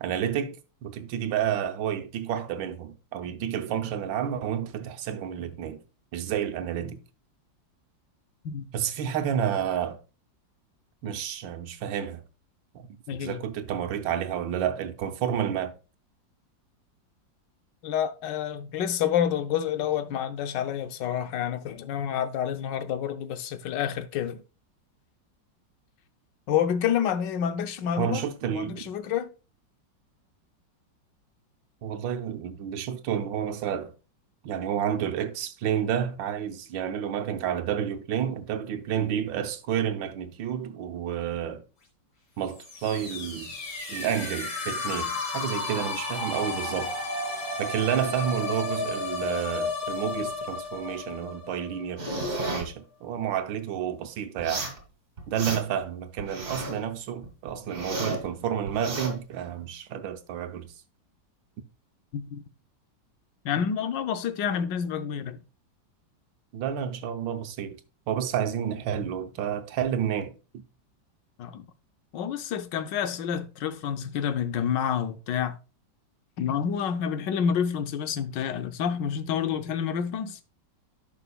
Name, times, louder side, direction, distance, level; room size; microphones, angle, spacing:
voice 1, 0.0-5.8 6.1-7.0 8.7-10.0 11.0-12.2 12.7-15.7 28.0-28.9 31.8-33.9 34.4-41.6 42.4-43.6 43.9-46.9 47.6-54.7 55.3-60.7 66.5-67.8 68.1-70.6, right 9 dB, 85° right, 1.5 m, -30 dB
voice 2, 13.1-13.4 17.8-24.4 26.5-29.3 62.1-62.4 63.4-65.4 71.4-71.6 72.1-75.6 76.4-80.4, left 8 dB, 75° left, 1.4 m, -28 dB
sound 1, 42.5-52.3, left 3 dB, 55° left, 2.3 m, -33 dB
sound 2, 52.0-52.7 54.4-54.8 55.2-55.8 56.2-56.8 57.2-58.3 58.7-59.1, right 2 dB, 45° right, 2.2 m, -32 dB
11.0 x 5.6 x 2.2 m
omnidirectional pair, 2.0 m